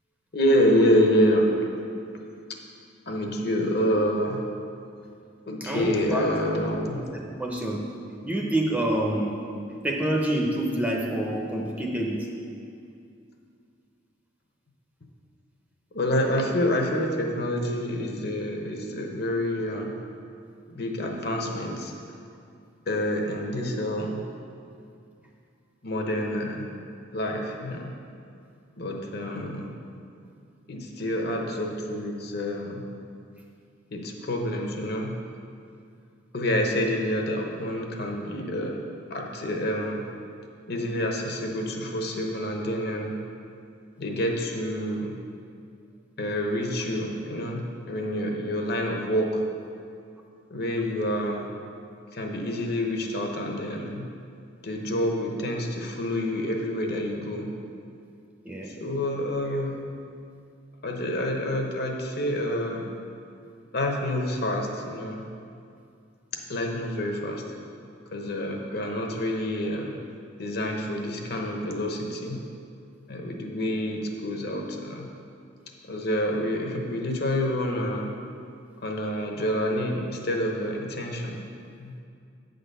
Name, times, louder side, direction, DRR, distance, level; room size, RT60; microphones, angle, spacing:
voice 1, 0.3-1.5 3.1-4.4 5.5-7.0 15.9-19.9 20.7-21.9 22.9-24.2 25.8-26.7 27.1-27.9 28.8-29.7 30.7-32.8 33.9-35.1 36.3-38.8 39.1-40.0 40.7-43.1 44.0-45.1 46.2-49.4 50.5-51.5 52.1-54.0 54.6-57.5 58.7-59.7 60.8-62.9 63.7-65.2 66.5-67.4 68.1-69.9 70.4-72.4 73.1-75.1 75.9-78.1 78.8-81.4 81.8-81.9, equal, 55° left, 1 dB, 0.9 m, -27 dB
voice 2, 5.6-6.3 7.4-7.8 8.2-9.4 9.8-12.2 58.4-58.7, right 1 dB, 10° right, -1 dB, 0.6 m, -27 dB
8.7 x 3.9 x 6.6 m, 2.4 s
head